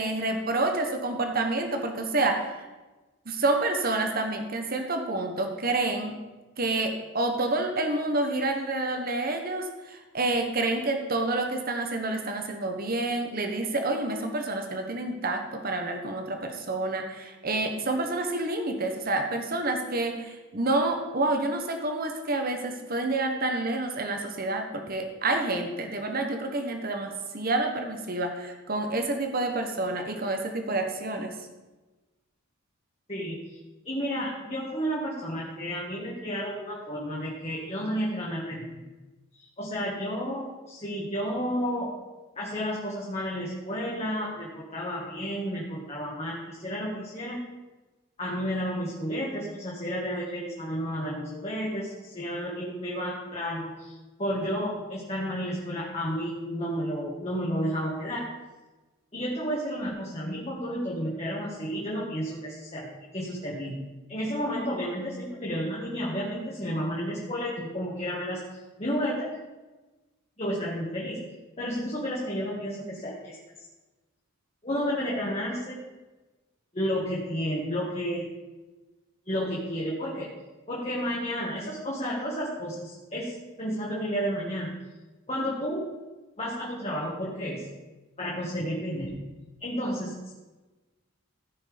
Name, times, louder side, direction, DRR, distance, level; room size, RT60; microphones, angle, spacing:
voice 1, 0.0-2.6 3.2-6.2 6.6-31.3, right 2 dB, 45° right, 4 dB, 1.4 m, -28 dB
voice 2, 33.1-33.4 33.8-38.8 39.6-41.9 42.4-47.4 48.2-58.3 59.1-62.9 63.1-63.8 64.1-68.4 68.8-69.3 70.4-71.2 71.6-73.7 74.6-75.9 76.7-78.3 79.3-80.3 80.7-84.8 85.3-85.9 86.4-87.7 88.2-89.2 89.6-90.3, equal, 30° left, -5 dB, 1.9 m, -31 dB
14.5 x 6.1 x 5.3 m, 1.2 s
head